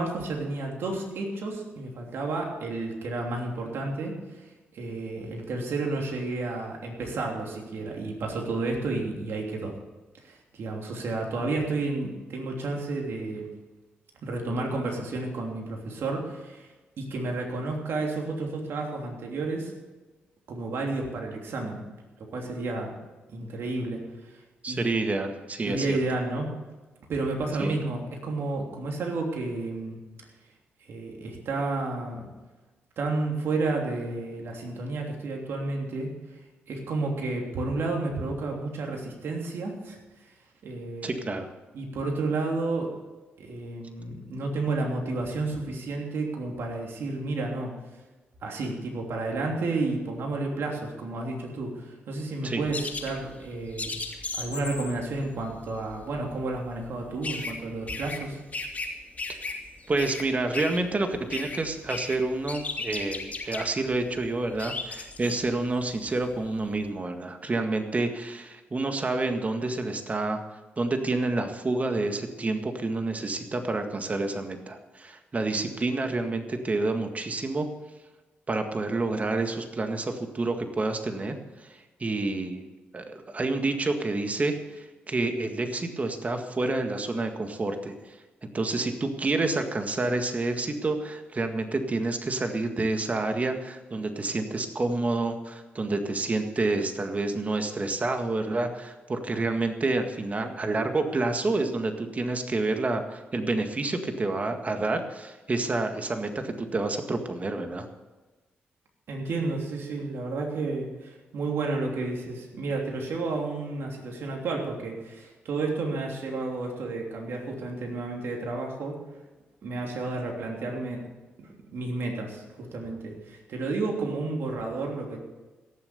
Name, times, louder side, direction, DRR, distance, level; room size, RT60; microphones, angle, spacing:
voice 1, 0.0-9.7 10.2-13.5 14.2-16.7 17.0-19.7 20.5-21.8 22.2-23.0 23.3-24.4 24.7-25.0 25.7-26.5 27.1-30.0 30.8-32.3 33.0-36.1 36.7-40.0 40.6-41.3 41.7-42.9 43.4-47.7 48.4-53.9 54.4-58.4 109.1-119.0 119.6-121.0 121.4-125.2, right 3 dB, 70° right, 0 dB, 3.1 m, -31 dB
voice 2, 24.6-26.0 27.6-27.8 41.0-41.5 52.4-52.7 59.5-59.6 59.9-70.4 70.8-77.7 78.5-82.6 82.9-88.2 88.4-107.9, right 2 dB, 35° right, 6 dB, 1.8 m, -29 dB
sound 1, 52.7-58.9 59.2-66.5, left 3 dB, 40° left, 3.3 m, -36 dB
17.0 x 7.5 x 6.8 m, 1.2 s
supercardioid pair, 55°, 4 cm